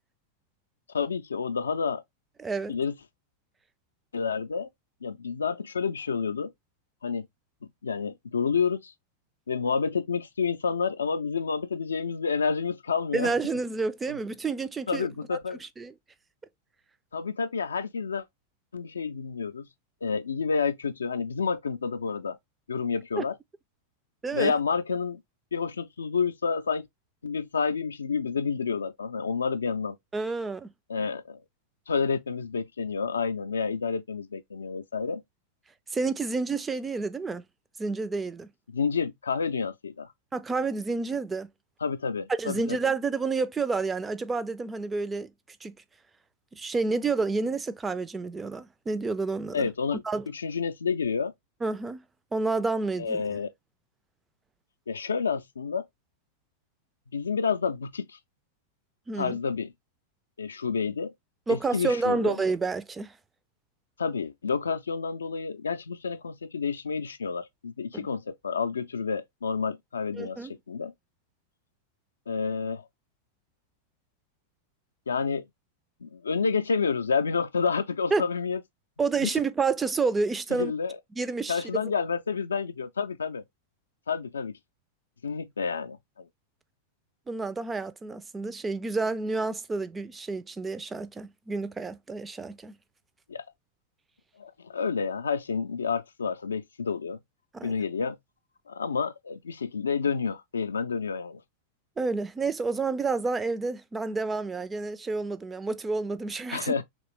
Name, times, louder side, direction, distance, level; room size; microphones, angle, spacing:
voice 1, 0.9-2.0 2.7-3.0 4.1-4.7 5.0-6.5 7.0-7.3 7.8-8.9 9.5-13.4 14.9-15.6 17.1-18.2 18.7-19.7 20.0-22.4 22.7-23.3 24.3-25.2 25.5-26.9 27.2-30.0 30.9-31.4 31.9-35.2 38.7-40.1 41.8-42.9 49.5-50.0 50.3-51.3 53.0-53.5 54.9-55.9 57.1-58.2 59.2-59.7 60.4-61.1 61.5-62.4 64.0-70.9 72.3-72.8 75.1-75.5 76.0-78.6 79.2-79.3 80.5-81.0 81.5-83.4 84.1-84.6 85.2-86.3 93.3-93.4 94.4-97.2 97.6-98.2 98.7-101.4 106.5-106.8, left 5 dB, 70° left, 0.3 m, -29 dB
voice 2, 2.4-2.7 13.1-15.1 15.6-15.9 23.2-23.3 24.2-24.5 30.1-30.7 35.9-37.4 37.8-38.5 40.3-41.5 42.4-45.3 45.6-45.7 46.5-49.7 50.0-50.3 51.6-52.0 52.3-53.2 59.1-59.3 61.5-63.1 67.9-68.1 70.1-70.5 78.1-78.2 79.0-80.7 81.2-81.9 87.3-92.7 97.5-97.7 102.0-106.7, right 4 dB, 15° right, 0.3 m, -29 dB
3.1 x 3.0 x 3.0 m
figure-of-eight pair, 90°, 0 cm